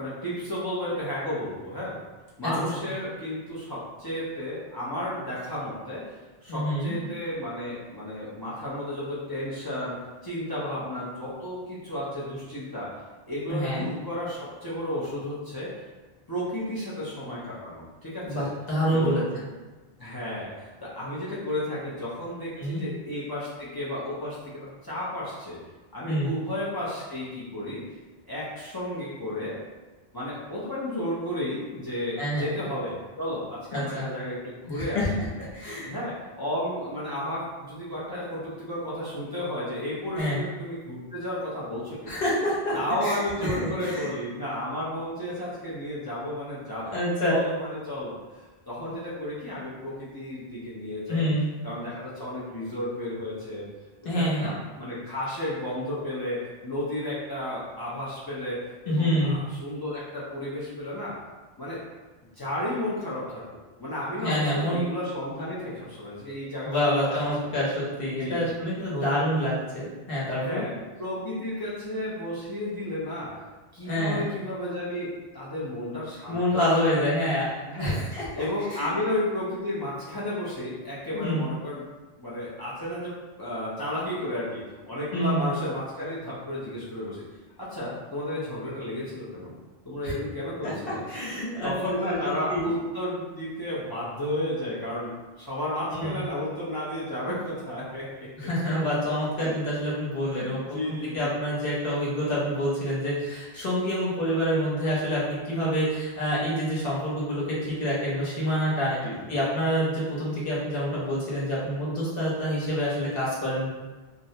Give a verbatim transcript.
মানে টিপসও বলবো একটা হ্যাকও বলবো। হ্যাঁ, মানুষের কিন্তু সবচেয়ে আমার দেখা মতে সবচেয়ে মানে মানে মাথার মধ্যে যত টেনশন, চিন্তা ভাবনা, যত কিছু আছে, দুশ্চিন্তা, এগুলো দূর করার সবচেয়ে বড় ওষুধ হচ্ছে প্রকৃতির সাথে সময় কাটানো। ঠিক আছে, দারুণ বলেছেন। হ্যাঁ, তা আমি যেটা করে থাকি, যখন দেখছি যে এই পাশ থেকে বা ও পাশ থেকে চাপ আসছে, আমি উভয় পাশকে কি করি একসঙ্গে করে, মানে বলতে পারেন জোর করি যে যেতে হবে, চলো আজকে আমরা একটা জায়গায় একটু ঘুরে আসি। হ্যাঁ, মানে আমার যদি কয়েকটা কটূক্তিকর কথা শুনতে হয় যে এই পরিস্থিতিতে তুমি ঘুরতে যাওয়ার কথা বলছো, তাও আমি জোর করে বলি না, আমার মন চেয়েছে আজকে নিয়ে যাবো মানে যাবো, মানে চলো। তখন যেটা করি কি, আমি প্রকৃতির দিকে নিয়ে যাই। কারণ দেখা যাচ্ছে অনেক রিসোর্ট বের হয়েছে, মানে ঘাসের গন্ধ পেলে, নদীর একটা আভাস পেলে, সুন্দর একটা পরিবেশ পেলে না, মানে যারই মন খারাপ থাকে, মানে আমি মনগুলো সন্ধানে থেকে সবসময় যে এই জায়গাটা চমৎকার, সত্যি এটা শুনে তো দারুণ লাগছে। হ্যাঁ, তারপর প্রকৃতির কাছে বসিয়ে দিলে না, কিভাবে কিভাবে জানি তাদের মনটা মন ভালো হয়ে যায়। হ্যাঁ, এবং আমি ওই প্রকৃতির মাঝখানে বসে একেবারে মনে করেন, মানে আছে না যে চালাকি করে আর কি, অনেকগুলো মানুষের মাঝখানে থাপ করে জিজ্ঞেস করে বসে, আচ্ছা তোমাদের ঝগড়াটা লেগেছিল কেন, তোমরা এরকম কেন করছো? তখন তারা উত্তর দিতে বাধ্য হয়ে যায়, কারণ সবার মাঝখানে না উত্তর না দিয়ে যাবে কোথায়। বা চমৎকার কিন্তু আসলে আপনি বললেন, এবং প্রথম দিকে আপনার যে একটা অভিজ্ঞতা আপনি বলছিলেন যে সঙ্গী এবং পরিবারের মধ্যে আসলে আপনি কিভাবে এই যে যে সম্পর্কগুলোকে ঠিক রাখেন বা সীমানাটা, এই আপনার যে প্রথম থেকে আপনি যেমনটা বলছিলেন যে আপনি মধ্যস্থতা হিসেবে আসলে কাজ করেন।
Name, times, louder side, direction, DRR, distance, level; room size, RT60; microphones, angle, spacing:
voice 1, 0.0-2.0 2.4-10.0 10.2-12.9 13.3-15.8 16.3-18.4 18.9-19.2 20.0-25.6 25.9-27.8 28.3-29.6 30.1-35.0 35.9-42.2 42.7-47.0 47.3-48.2 48.7-51.3 51.6-53.7 54.1-61.1 61.6-61.8 62.3-63.4 63.8-67.2 68.2-68.4 68.9-69.1 70.4-70.7 71.0-73.3 73.7-77.0 77.7-78.0 78.3-81.8 82.2-87.2 87.6-89.5 89.8-91.0 91.6-98.5 99.4-99.5 100.3-101.3 109.0-109.3, left 1 dB, 40° left, -9 dB, 0.3 m, -33 dB
voice 2, 6.5-7.0 13.5-13.8 18.2-19.4 22.6-22.8 26.1-26.3 32.2-32.5 33.7-34.1 34.7-35.9 40.2-40.4 42.1-42.7 43.0-44.1 46.9-47.4 51.1-51.5 54.0-54.5 58.9-59.4 64.2-64.8 66.6-70.6 73.8-74.3 76.3-78.4 78.7-78.9 81.1-81.4 85.1-85.5 90.0-90.1 90.6-92.7 95.9-96.3 98.4-113.7, equal, 60° left, -7 dB, 1.0 m, -27 dB
2.3 x 2.0 x 2.7 m, 1.2 s
omnidirectional pair, 1.1 m